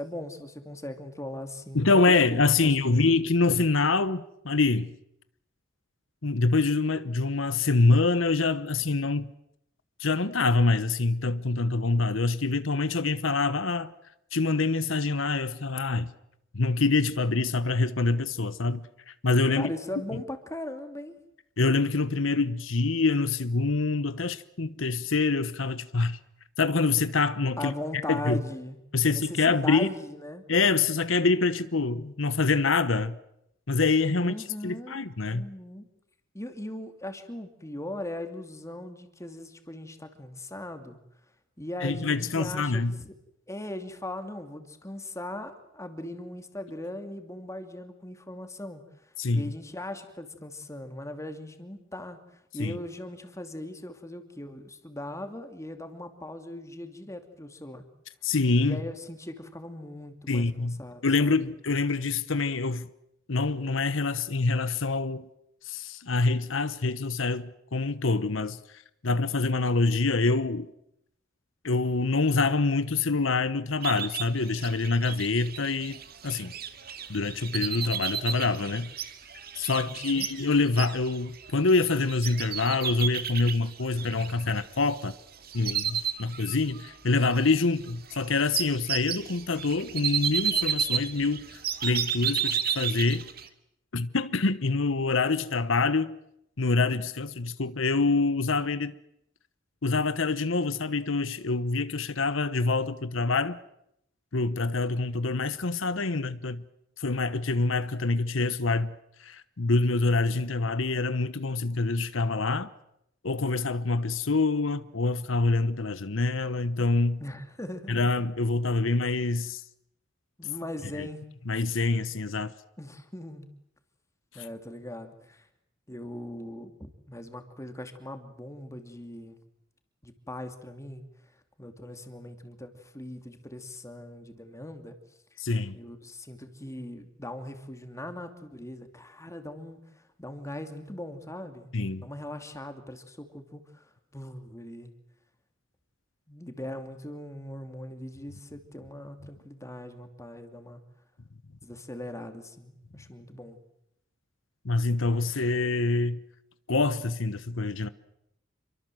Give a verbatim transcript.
É bom se você consegue controlar assim. Então, é, assim, eu vi que no final, ali, depois de uma, de uma semana, eu já, assim, não, já não tava mais, assim, tão- com tanta vontade. Eu acho que eventualmente alguém falava, ah, te mandei mensagem lá, eu ficava, ai, não queria, tipo, abrir só para responder a pessoa, sabe? Mas eu lembro, Cara, isso é bom pra caramba, hein? eu lembro que no primeiro dia, no segundo, até acho que no terceiro, eu ficava, tipo, ai, sabe quando você tá no A aquele tédio, vontade, você a só quer abrir, necessidade, né? é, você só quer abrir para, tipo, não fazer nada, mas aí é realmente isso que ele Uhum, faz, né? uhum. E, o- e o, acho que o pior é a ilusão de que às vezes tipo, a gente tá cansado e A gente vai aí descansar, acha que. né? se- É, a gente fala, não, vou descansar abrindo um Instagram e me bombardeando com informação. E aí a Sim, gente acha que tá descansando, mas na verdade a gente não tá. E aí sim. eu geralmente eu fazia isso, eu fazia o quê? Eu estudava e aí eu dava uma pausa e eu ia direto pro celular. E aí Sim, eu sentia que eu ficava muito mais sim. cansado, Eu sabe? lembro, eu lembro disso também. Eu não, não é rela- em relação ao, a rede, às redes sociais como um todo, mas dá para fazer uma analogia. Eu, eu não usava muito o celular no trabalho, sabe? Eu deixava ele na gaveta e, assim, durante o período do trabalho eu trabalhava, né? Só Uhum. que eu levava, eu, quando eu ia fazer meus intervalos, eu ia comer alguma coisa, pegar um café na copa, no- na cozinha, eu levava ele junto. Só que era assim, eu saía do computador com mil informações, mil leituras que eu tinha que fazer, e no horário de trabalho, no horário de descanso, desculpa, eu usava ele, usava a tela de novo, sabe? Então eu, che- eu via que eu chegava de volta pro trabalho, para a tela do computador mais cansado ainda. Então, foi uma, eu tive uma época também que eu tirei o celular dos meus horários de intervalo e era muito bom, assim, porque às vezes eu ficava lá, ou conversava com uma pessoa, ou eu ficava olhando pela janela, então era, eu voltava bem mais, Mas, hein? mais zen, assim, exato. É, tá ligado? Eu. Mas uma coisa que eu acho que é uma bomba de, de paz pra mim, quando eu tô nesse momento muito aflito, de pressão, de demanda, Sim, eu sinto que dá um refúgio na natureza, cara, dá um, dá um gás muito bom, sabe? Dá sim, uma relaxada, parece que o seu corpo, pum, ele libera muito um hormônio ali de você ter uma tranquilidade, uma paz, dá uma desacelerada, assim. Acho muito bom. mas então você gosta, assim, dessa coisa de...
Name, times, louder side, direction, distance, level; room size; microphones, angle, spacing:
voice 1, 0.0-3.2 19.6-21.2 27.6-28.8 29.1-30.4 34.1-35.8 36.3-41.0 41.6-43.1 43.5-48.8 49.3-57.8 58.6-61.3 79.9-80.3 117.2-117.9 120.4-121.2 122.8-123.5 124.3-125.5 125.9-129.4 130.0-131.1 131.6-135.0 135.3-135.4 135.7-143.9 144.1-144.9 146.3-150.8 151.6-153.6, left 1 dB, 15° left, 2.7 m, -39 dB
voice 2, 1.7-4.9 6.2-9.3 10.0-13.9 14.3-16.1 16.5-19.7 21.6-26.2 26.6-28.4 28.9-29.9 30.5-33.2 33.7-34.3 34.6-35.5 41.8-43.0 49.2-49.5 52.6-52.8 58.2-58.8 60.3-62.9 63.3-65.3 65.6-68.6 69.0-70.7 71.6-76.5 77.1-78.9 79.6-85.1 85.5-93.3 93.9-96.2 96.6-98.9 99.8-103.6 104.3-106.6 107.0-108.9 109.2-112.7 113.2-117.2 117.9-119.6 120.9-121.1 121.5-122.5 124.4-124.5 135.4-135.8 141.7-142.1 154.6-156.2 156.7-157.9, left 3 dB, 85° left, 1.0 m, -26 dB
sound 1, 73.8-85.1 85.4-86.9 87.2-93.5, right 8 dB, 50° right, 2.0 m, -32 dB
28.0 x 24.0 x 7.8 m
head